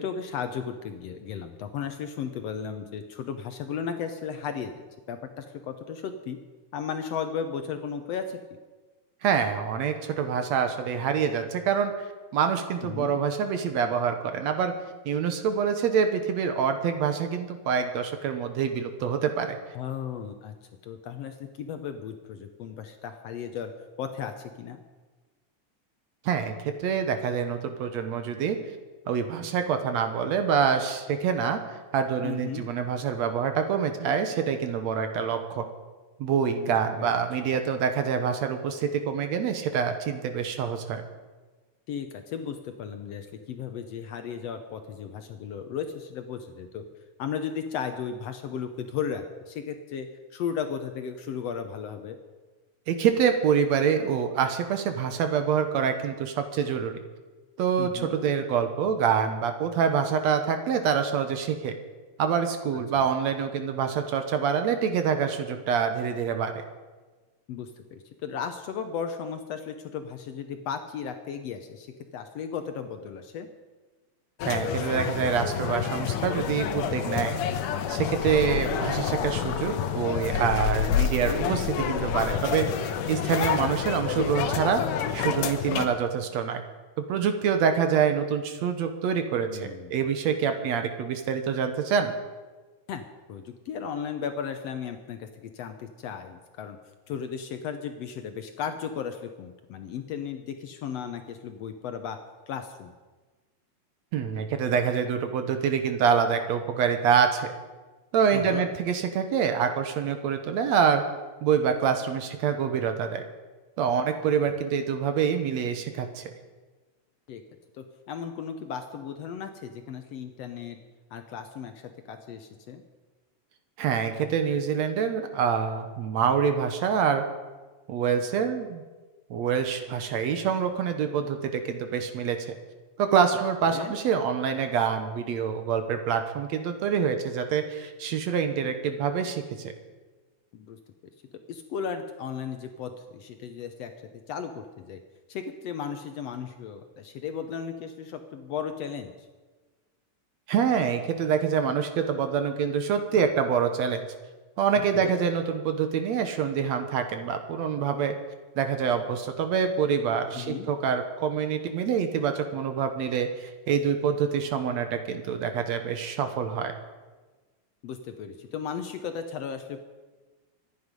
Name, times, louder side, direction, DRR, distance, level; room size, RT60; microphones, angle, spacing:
voice 1, 0.0-6.4 6.7-8.4 12.8-13.1 19.7-20.5 20.8-23.7 24.0-24.8 32.2-32.7 36.6-37.2 41.9-46.8 47.2-52.2 57.8-58.1 62.7-62.8 67.5-73.5 83.3-83.7 89.5-90.0 92.9-96.8 97.1-102.2 102.5-102.9 108.3-108.7 114.5-114.6 117.3-117.4 117.7-120.8 121.1-122.8 133.6-133.9 140.5-140.8 141.5-145.0 145.3-149.3 154.9-155.2 160.3-160.7 167.8-169.8, left 7 dB, 70° left, 7 dB, 1.7 m, -35 dB
voice 2, 9.2-11.9 12.3-14.7 15.1-19.6 26.2-28.6 29.1-31.6 31.9-35.7 36.2-41.0 52.9-56.9 57.6-61.7 62.2-66.5 74.4-77.4 77.9-84.8 85.1-86.6 87.1-92.1 104.1-107.5 108.1-111.0 111.4-113.2 113.8-116.3 123.8-127.2 127.9-128.8 129.3-132.5 133.0-139.7 150.5-154.0 154.6-158.1 158.6-166.7, right 7 dB, 70° right, 7 dB, 2.1 m, -26 dB
sound 1, 74.4-85.9, left 8 dB, 85° left, 2.5 m, -28 dB
24.5 x 9.9 x 5.3 m, 1.3 s
omnidirectional pair, 3.6 m